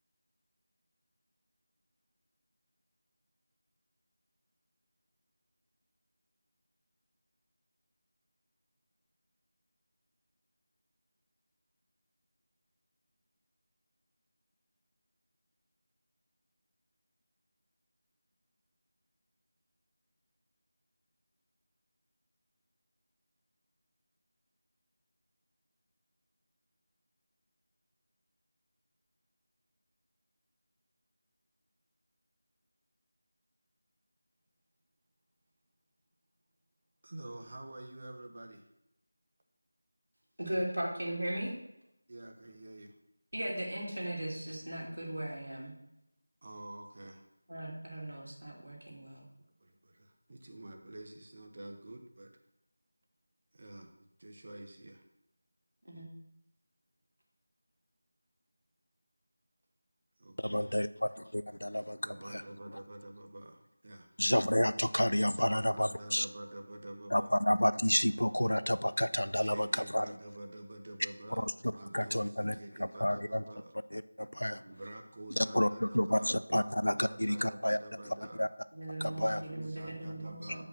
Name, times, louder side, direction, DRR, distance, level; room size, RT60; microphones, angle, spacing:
voice 1, 37.0-38.7 42.1-43.0 46.4-47.3 49.4-52.3 53.5-55.0 60.2-60.6 62.0-64.1 65.3-67.3 69.3-73.7 74.6-78.5 79.1-80.6, right 1 dB, 40° right, 4 dB, 1.0 m, -48 dB
voice 2, 40.4-41.5 43.3-45.7 47.5-49.3 55.8-56.1 78.7-80.6, right 1 dB, 75° right, -1 dB, 2.5 m, -38 dB
voice 3, 60.4-62.0 62.3-62.4 64.2-66.3 67.1-70.0 71.4-71.5 71.9-72.6 73.0-73.4 73.9-74.6 75.4-77.8 78.4-78.5 79.0-79.4, equal, 75° left, 15 dB, 0.3 m, -30 dB
6.4 x 5.3 x 5.9 m, 0.84 s
figure-of-eight pair, 170°, 0 cm